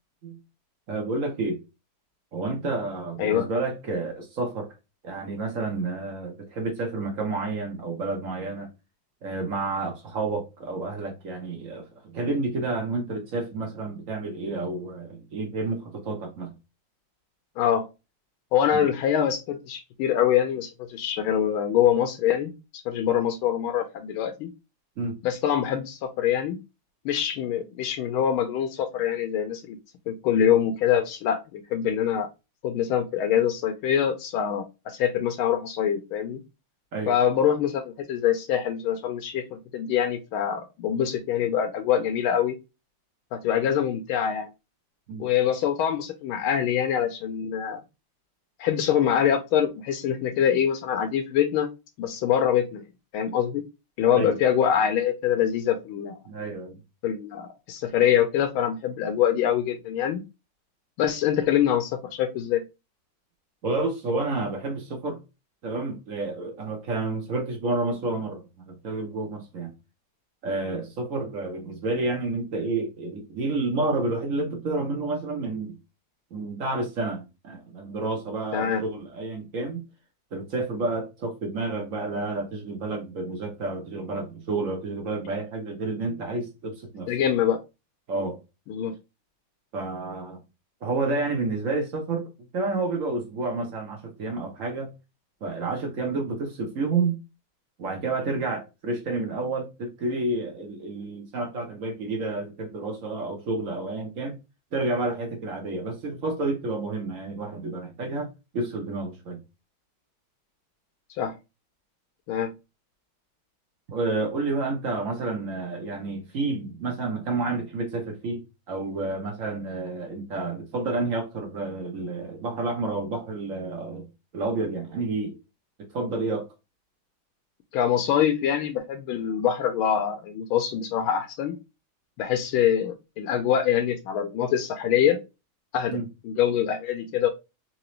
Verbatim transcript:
أه بقول لك ايه. هو انت ايوه. بالنسبه لك آه، السفر يعني مثلا آه، بتحب تسافر مكان معين او بلد معينه آه، مع صحابك او اهلك يعني آه، كلمني كده عن وانت بتسافر مثلا بتعمل ايه او آه، ايه ايه مخططاتك مثلا. اه هو انا مم. الحقيقه ما سافرتش كتير قوي، يعني ما سافرتش غير جوه مصر، يعني ما سافرتش بره مصر ولا مره لحد دلوقتي. مم. بس طبعا بحب السفر يعني. مش م... مش من هو مجنون سفر يعني زي الناس اللي بتسافر كل يوم وكده، بس لا يعني بحب ان انا اخد مثلا في الاجازه الصيفيه س- اسافر مثلا اروح اصيف، فاهمني؟ ايوه. فبروح مثلا حتت زي الساحل زي شرم الشيخ والحتت دي يعني، فبنبسط يعني، بقى الاجواء جميله قوي، فهتبقى اجازه ممتعه يعني. مم. وبس هو طبعا بسافر مع اهلي يعني، علشان بحب السفر مع اهلي اكتر. بحس ان احنا كده ايه، مثلا قاعدين في بيتنا بس بره بيتنا، يعني فاهم قصدي؟ اللي هو بيبقى ايوه. فيه اجواء عائليه كده لذيذه في ال- ايوه. في ال- في السفريه وكده، فانا بحب الاجواء دي قوي جدا يعني. بس انت كلمنا عن السفر، شايفه ازاي؟ والله بص، هو انا بحب السفر. تمام. آه، انا كان ما سافرتش بره مصر ولا مره، انا بتكلم جوه مصر يعني. آه، السفر بالنسبه لي يعني ان انت ايه، دي المهرب الوحيد اللي انت بتهرب منه مثلا من من تعب السنه، يعني من دراسه بقى او تمام. شغل ايا كان. انت بتسافر بقى تصفي دماغك بقى، لا تشغل بالك بمذاكره ولا تشغل بالك بشغل ولا تشغل بالك باي حاجه غير ان انت عايز تبسط نفسك. استجم بقى. اه. بالظبط. ف... فهو ده يعني بالنسبه لي السفر. كمان هو بيبقى اسبوع مثلا عشر ايام او حاجه، فال عشر ايام دول بتفصل فيهم، وبعد كده بقى ترجع فريش تاني من الاول، تبتدي ال- السنه بتاعتك بقى الجديده، إذا كانت دراسه او شغل او ايا كان، ترجع بقى لحياتك العاديه. بس الفصله دي بتبقى مهمه، يعني الواحد بيبقى محتاجها يفصل دماغه شويه. صح. تمام. آه، قول لي بقى انت مثلا آه، يعني في مثلا مكان معين بتحب تسافر فيه، او آه، مثلا آه، انت بتفضل انهي اكتر، آه، البحر الاحمر او البحر ال- آه، الابيض، يعني انهي بتفضل ايه اكتر؟ كمصايف يعني بحب البحر الع- المتوسط بصراحه احسن. بحس الاجواء يعني على المناطق الساحليه اهدى، مم. الجو يبقى هادي كده،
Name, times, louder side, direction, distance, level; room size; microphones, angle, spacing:
voice 1, 0.9-1.6 2.3-4.7 5.0-8.7 9.2-16.5 18.7-18.8 25.0-25.2 36.9-37.1 45.1-45.3 54.1-54.4 56.2-56.8 63.6-65.2 65.6-69.7 70.4-75.8 76.3-79.8 80.3-87.1 88.1-88.4 89.7-90.4 90.8-92.3 92.5-94.9 95.4-97.2 97.8-104.4 104.7-109.4 113.9-124.1 124.3-125.4 125.9-126.5 135.9-136.1, right 3 dB, 50° right, 1.0 m, -30 dB
voice 2, 17.6-17.9 18.5-24.5 25.2-26.6 27.0-29.8 30.1-32.3 32.6-36.4 37.1-42.5 43.3-44.5 45.2-47.8 48.6-51.7 52.0-52.8 53.1-53.6 54.0-56.2 57.0-60.2 61.0-62.6 78.5-78.8 87.1-87.6 88.7-88.9 111.2-111.3 112.3-112.5 127.7-131.6 132.2-135.2 135.7-136.0 136.2-137.3, left 9 dB, 80° left, 1.4 m, -24 dB
3.8 x 2.9 x 3.1 m
omnidirectional pair, 2.3 m